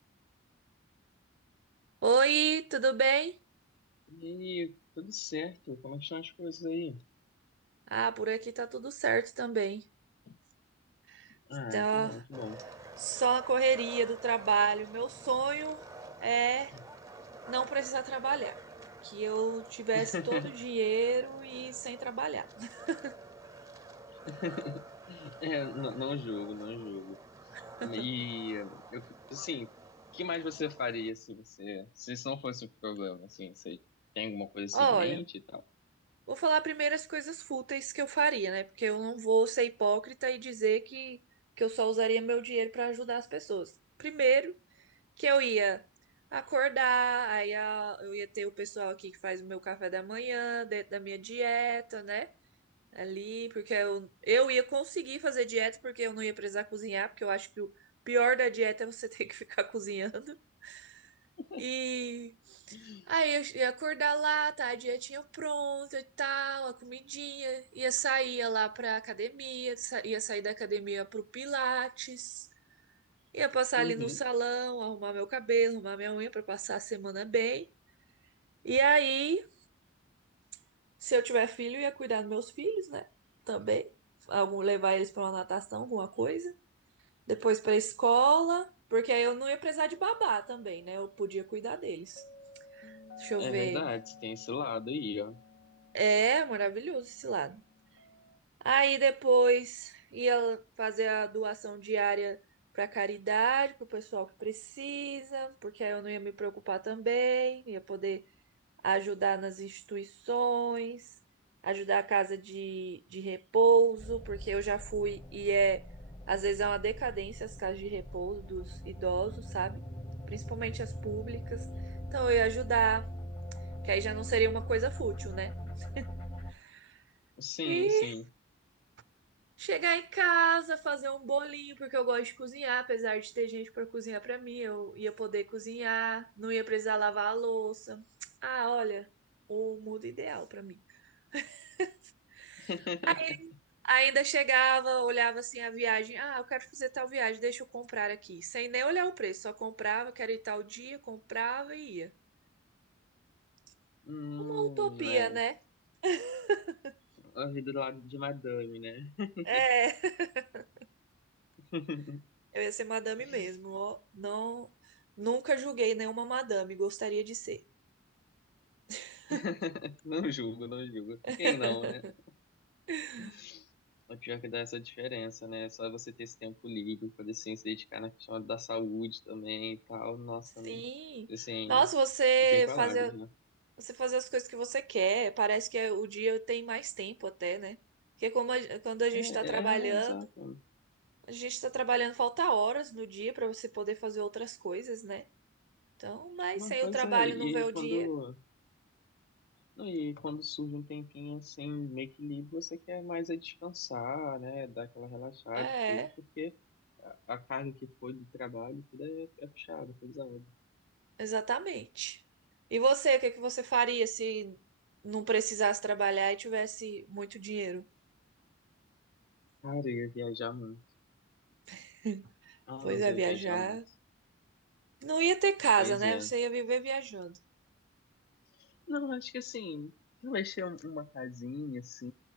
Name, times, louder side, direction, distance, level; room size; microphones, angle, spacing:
voice 1, 2.0-3.3 7.9-9.8 11.7-12.2 13.0-15.8 16.2-16.7 17.5-18.6 19.0-23.1 27.8-28.1 34.7-35.2 36.3-41.2 41.6-43.7 44.0-44.6 45.2-45.8 46.3-52.3 52.9-57.7 58.1-60.4 60.6-60.9 61.6-62.3 63.1-72.5 73.3-77.7 78.6-79.4 81.0-83.1 83.5-83.9 84.3-86.5 87.3-92.2 93.2-93.9 95.9-97.6 98.6-102.4 102.7-108.2 108.8-111.0 111.6-115.8 116.3-119.8 120.3-121.6 122.1-123.1 123.8-125.5 126.0-126.1 127.6-128.1 129.6-138.0 138.4-139.1 139.5-140.8 141.3-141.9 142.4-142.7 143.1-143.4 143.8-152.1 154.4-155.5 156.0-156.9 159.5-160.6 162.5-164.7 165.2-167.6 168.9-169.4 171.3-171.9 172.9-173.3 180.6-181.3 181.7-183.1 183.8-187.8 188.2-190.2 191.3-195.2 196.0-198.1 205.6-206.1 211.2-212.2 212.7-214.6 215.0-217.8 221.7-222.3 222.8-223.8 225.0-227.4, right 5 dB, 70° right, 0.5 m, -30 dB
voice 2, 4.1-7.0 10.3-10.4 11.5-12.6 19.9-20.5 24.3-27.2 27.8-29.7 30.1-33.8 34.2-35.2 35.5-35.6 61.4-61.6 62.7-63.1 73.8-74.2 93.4-95.4 127.4-128.3 142.6-143.4 154.0-155.4 157.2-159.6 161.6-162.3 163.2-163.5 169.3-172.0 173.2-173.7 174.1-180.9 181.3-181.8 182.5-183.3 189.1-190.6 196.6-198.4 199.8-206.6 207.0-210.5 219.6-220.8 222.7-223.8 225.8-226.3 228.9-229.9 230.2-232.1, left 4 dB, 55° left, 0.4 m, -38 dB
sound 1, 12.3-31.1, right 2 dB, 15° right, 0.5 m, -49 dB
sound 2, 89.9-98.4, left 4 dB, 85° left, 2.2 m, -55 dB
sound 3, 114.0-126.5, equal, 30° left, 1.1 m, -42 dB
14.0 x 6.1 x 4.8 m
head